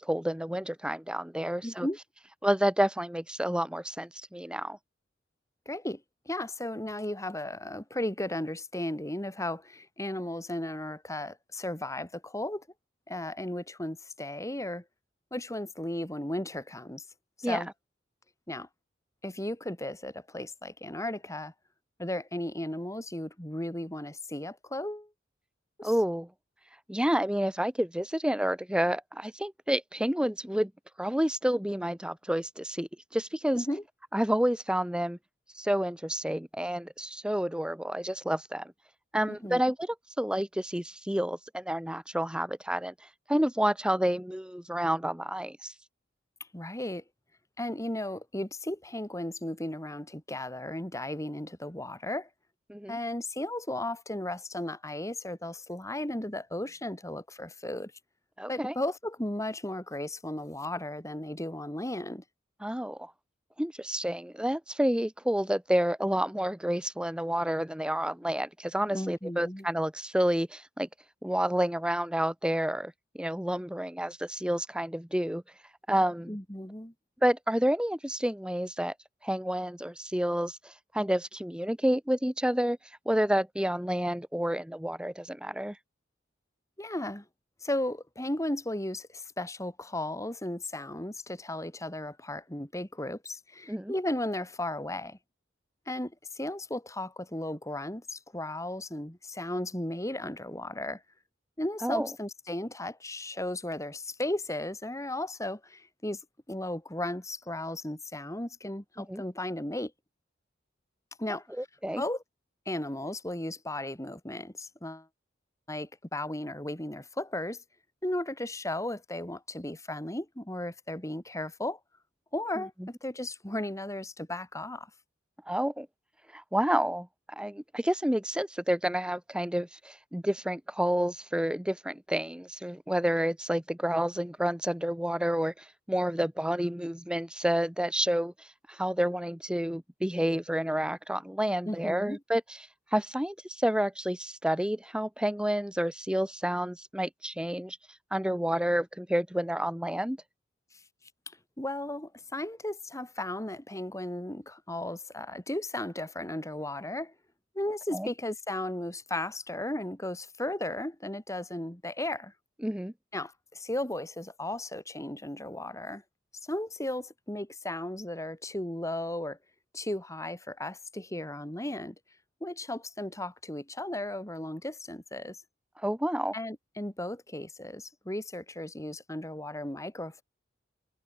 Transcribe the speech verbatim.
cold in the wintertime down there. So, Mhm. well, that definitely makes a lot more sense to me now. Great. Yeah. So now you have a, a pretty good understanding of how animals in Antarctica survive the cold, uh, and which ones stay or which ones leave when winter comes. So Yeah. now, if you could visit a place like Antarctica, are there any animals you'd really want to see up close? Oh, yeah. I mean, if I could visit Antarctica, I think that penguins would probably still be my top choice to see, just because Hmm. I've always found them so interesting and so adorable. I just love them. Um, but I Hmm. would also like to see seals in their natural habitat and kind of watch how they move around on the ice. Right. And you know, you'd see penguins moving around together and diving into the water. Hmm. And seals will often rest on the ice or they'll slide into the ocean to look for food. But Okay. both look much more graceful in the water than they do on land. Oh, interesting. That's pretty cool that they're a lot more graceful in the water than they are on land. Because honestly, they both Hmm. kind of look silly, like waddling around out there, or, you know, lumbering as the seals kind of do. Um, Hmm. but are there any interesting ways that penguins or seals kind of communicate with each other, whether that be on land or in the water? It doesn't matter. Yeah. So penguins will use special calls and sounds to tell each other apart in big groups, Hmm. even when they're far away. And seals will talk with low grunts, growls, and sounds made underwater. And this helps Oh, them stay in touch, shows where their space is, or also these low grunts, growls, and sounds can help hmm. them find a mate. Now, Oh, okay. both animals will use body movements uh, like bowing or waving their flippers in order to show if they want to be friendly or if they're being careful or if they're just warning others to back off. Oh. Wow. I I guess it makes sense that they're gonna have kind of different calls for different things, or whether it's like the growls and grunts underwater or more of the body movements uh, that show how they're wanting to behave or interact on land there. Mhm. But have scientists ever actually studied how penguins or seal sounds might change underwater compared to when they're on land? Well, scientists have found that penguin calls uh, do sound different underwater. And this is Okay. because sound moves faster and goes further than it does in the air. Hmm. Now, seal voices also change underwater. Some seals make sounds that are too low or too high for us to hear on land, which helps them talk to each other over long distances. Oh, wow. And in both cases, researchers use underwater microphones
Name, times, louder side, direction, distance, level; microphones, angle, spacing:
voice 1, 0.0-1.9 2.4-4.8 17.4-17.6 25.8-26.3 26.9-30.7 31.0-33.6 34.1-35.2 35.5-38.7 39.1-42.9 43.3-45.7 52.7-53.0 58.4-58.7 62.6-63.1 63.6-70.9 71.2-75.4 75.9-76.4 77.2-78.9 79.2-82.8 83.1-85.8 93.7-93.9 101.8-102.1 109.1-109.2 111.6-112.0 122.8-122.9 125.5-125.9 126.3-127.1 127.4-138.3 138.7-142.4 142.9-147.8 148.1-150.2 157.9-158.1 162.6-162.9 175.8-176.3, equal, 5° right, 1.1 m, -29 dB
voice 2, 1.6-2.0 5.7-12.6 13.1-14.8 15.3-17.0 17.4-17.7 18.5-18.7 19.2-21.5 22.0-25.1 25.8-25.9 33.5-33.8 39.3-39.6 46.4-47.0 47.6-52.3 52.9-57.9 58.5-62.2 68.9-69.7 76.3-76.9 86.8-87.2 87.6-95.2 95.9-101.0 101.6-106.2 106.5-109.9 111.2-111.5 112.0-112.2 112.7-115.1 115.7-117.6 118.0-121.8 122.3-124.9 141.6-142.2 151.3-157.1 157.5-162.3 163.1-166.0 166.4-169.4 169.7-171.9 172.4-175.4 176.3-180.2, left 1 dB, 15° left, 2.9 m, -35 dB
head